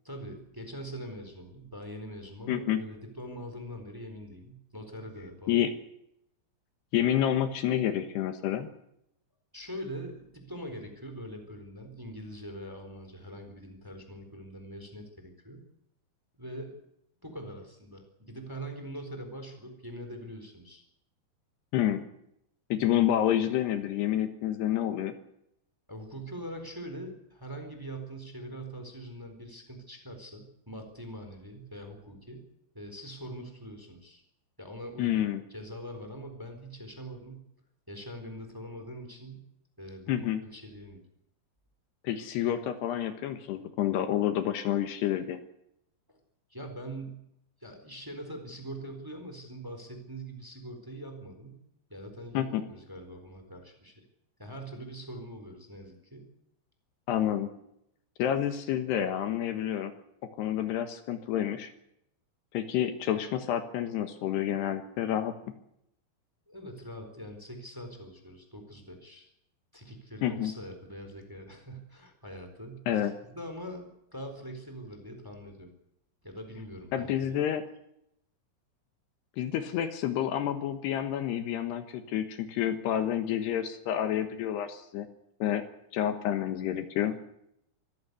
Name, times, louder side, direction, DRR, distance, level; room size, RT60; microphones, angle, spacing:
voice 1, 0.0-5.6 9.5-15.6 16.4-16.8 17.2-20.8 25.9-32.4 32.7-34.2 34.6-35.2 35.5-37.4 37.9-39.5 39.8-41.0 46.1-46.2 46.5-47.2 47.6-51.6 51.9-54.0 54.4-56.3 66.5-69.3 69.7-75.7 76.2-77.5, right 1 dB, 5° right, 5 dB, 3.6 m, -43 dB
voice 2, 2.5-2.8 5.5-5.7 6.9-8.7 21.7-22.0 22.7-25.1 35.0-35.4 40.1-40.4 42.0-45.4 52.3-52.6 57.1-57.5 58.2-59.9 60.4-61.7 62.5-65.3 70.2-70.5 72.9-73.1 76.9-77.6 79.4-85.1 85.4-85.6 85.9-87.1, left 11 dB, 75° left, 8 dB, 3.2 m, -29 dB
24.5 x 15.5 x 8.3 m, 0.79 s
omnidirectional pair, 5.1 m